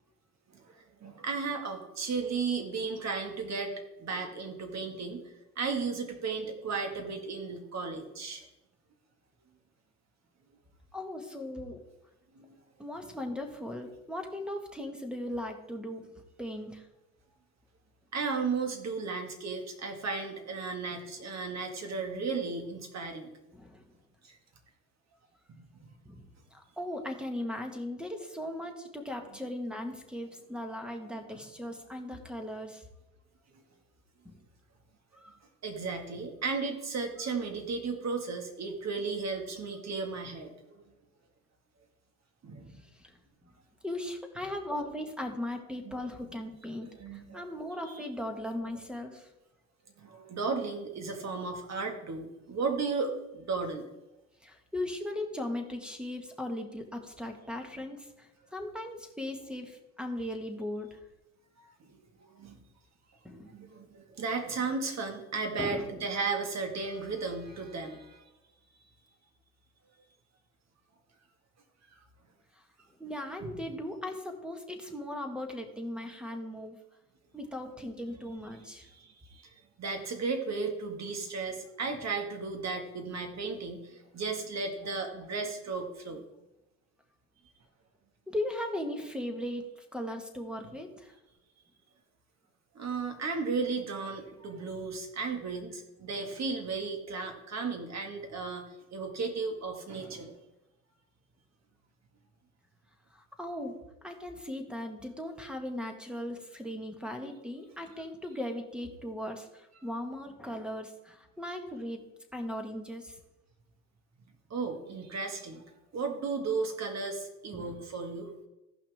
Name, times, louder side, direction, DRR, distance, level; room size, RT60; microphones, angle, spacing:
voice 1, 1.0-3.7 4.0-5.2 5.6-8.4 12.3-12.6 18.1-23.3 24.2-24.4 25.5-25.9 31.3-31.4 35.6-40.5 42.4-42.7 45.9-46.0 46.8-47.5 47.9-48.1 50.0-53.9 61.6-62.6 63.3-68.2 73.4-73.5 78.8-86.2 92.8-100.3 114.5-118.3, right 4 dB, 40° right, 4 dB, 2.0 m, -35 dB
voice 2, 10.9-11.8 12.8-16.9 23.5-23.9 26.0-32.8 34.2-34.4 35.1-35.4 42.8-43.2 43.8-49.3 54.4-61.0 63.2-63.5 65.6-66.0 73.0-76.8 77.3-78.9 88.3-91.2 103.1-112.0 112.3-113.2 117.5-117.8, left 1 dB, ahead, 5 dB, 1.6 m, -38 dB
15.5 x 5.7 x 3.6 m, 0.99 s
supercardioid pair, 85°, 41 cm